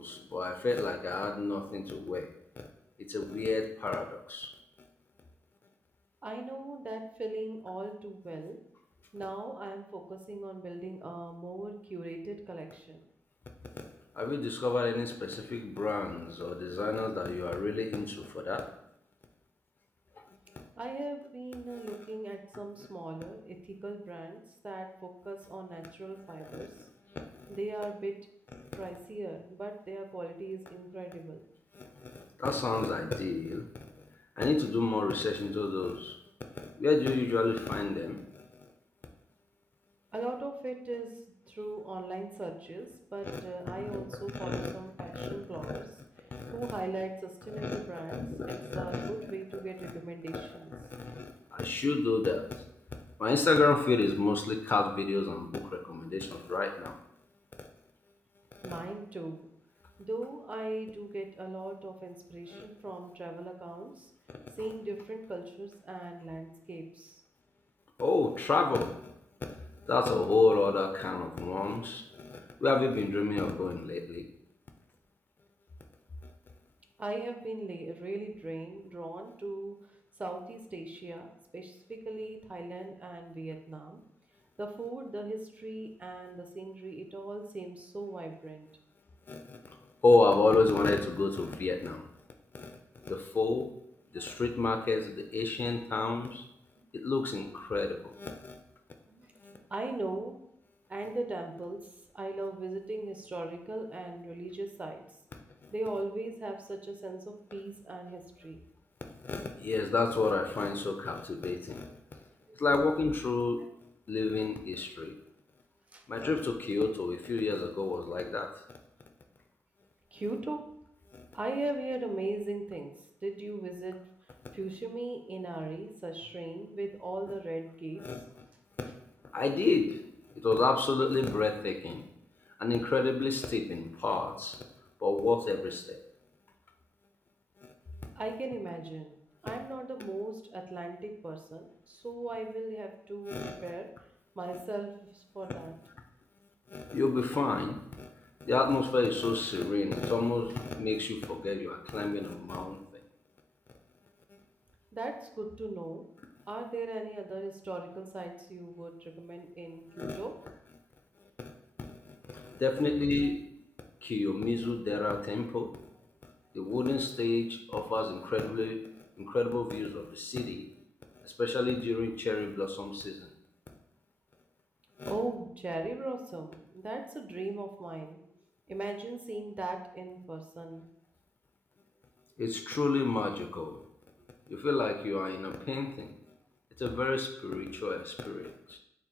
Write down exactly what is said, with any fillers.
but I felt like I had nothing to wear. It's a weird paradox. I know that feeling all too well. Now I am focusing on building a more curated collection. Have you discovered any specific brands or designers that you are really into for that? I have been uh, looking at some smaller ethical brands that focus on natural fibers. They are a bit pricier, but their quality is incredible. That sounds ideal. I need to do more research into those. Where do you usually find them? A lot of it is through online searches, but uh, I also follow some fashion bloggers who highlight sustainable brands. It's a good way to get recommendations. I should do that. My Instagram feed is mostly cat videos and book recommendations right now. Mine too. Though I do get a lot of inspiration from travel accounts, seeing different cultures and landscapes. Oh, travel! That's a whole other kind of worms. Where have you been dreaming of going lately? I have been la- really drain, drawn to Southeast Asia, specifically Thailand and Vietnam. The food, the history, and the scenery, it all seems so vibrant. Oh, I've always wanted to go to Vietnam. The pho, the street markets, the Asian towns, it looks incredible. I know, and the temples, I love visiting historical and religious sites. They always have such a sense of peace and history. Yes, that's what I find so captivating. It's like walking through living history. My trip to Kyoto a few years ago was like that. Kyoto? I have heard amazing things. Did you visit Fushimi Inari, such shrine with all the red gates? I did. It was absolutely breathtaking and incredibly steep in parts, but worth every step. I can imagine. I'm not the most Atlantic person, so I will have to prepare myself for that. You'll be fine. The atmosphere is so serene, it almost makes you forget you are climbing a mountain. That's good to know. Are there any other historical sites you would recommend in Kyoto? Definitely Kiyomizu Dera Temple. The wooden stage offers incredibly incredible views of the city, especially during cherry blossom season. Oh, cherry blossom. That's a dream of mine. Imagine seeing that in person. It's truly magical. You feel like you are in a painting. It's a very spiritual experience.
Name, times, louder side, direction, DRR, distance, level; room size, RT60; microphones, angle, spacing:
voice 1, 0.0-2.3 2.6-2.7 3.1-4.5 13.8-13.9 14.2-18.6 20.5-20.7 21.7-21.8 26.3-26.7 27.1-27.6 28.6-28.7 31.7-33.9 34.4-36.2 36.5-38.5 43.3-43.4 43.7-44.1 44.3-44.7 45.1-45.8 46.3-46.5 47.5-47.8 48.1-49.3 49.8-49.9 50.3-50.5 50.7-52.6 53.2-56.9 57.6-57.7 58.5-58.8 62.5-62.6 64.3-64.4 68.0-69.1 69.4-74.2 76.2-76.3 89.3-89.8 90.0-92.0 92.5-92.8 93.0-93.7 94.1-96.4 96.9-98.6 99.4-99.6 105.6-105.7 109.0-112.2 112.6-113.6 114.1-115.1 116.1-118.5 121.1-121.2 128.0-128.2 128.8-128.9 129.3-130.0 130.3-132.0 132.6-134.6 135.0-136.0 137.6-137.7 143.3-143.6 146.7-148.1 148.4-152.8 160.0-160.2 161.4-161.5 161.8-163.4 164.0-165.7 166.5-168.8 169.2-170.6 171.2-173.3 175.0-175.1 182.4-183.8 184.5-186.1 186.8-188.8, left 3 dB, 40° left, 5 dB, 0.4 m, -31 dB
voice 2, 6.2-8.6 9.1-13.0 20.8-26.9 27.5-28.1 28.7-31.4 40.1-45.8 46.5-48.2 48.5-50.7 58.6-59.5 60.0-64.1 64.6-67.2 77.0-79.8 80.2-84.0 84.6-88.7 94.1-94.3 96.8-96.9 97.2-97.5 99.0-99.3 99.7-100.4 100.9-105.0 105.7-108.6 112.5-112.6 115.9-116.0 120.1-120.6 121.3-122.9 123.2-124.0 124.5-128.0 138.2-139.2 139.4-143.9 144.4-145.7 154.9-156.0 156.5-160.3 175.1-178.3 178.7-180.9 184.2-184.3, right 2 dB, 25° right, 4 dB, 0.4 m, -39 dB
4.3 x 2.1 x 3.7 m, 0.77 s
wide cardioid pair, 150°, 5 cm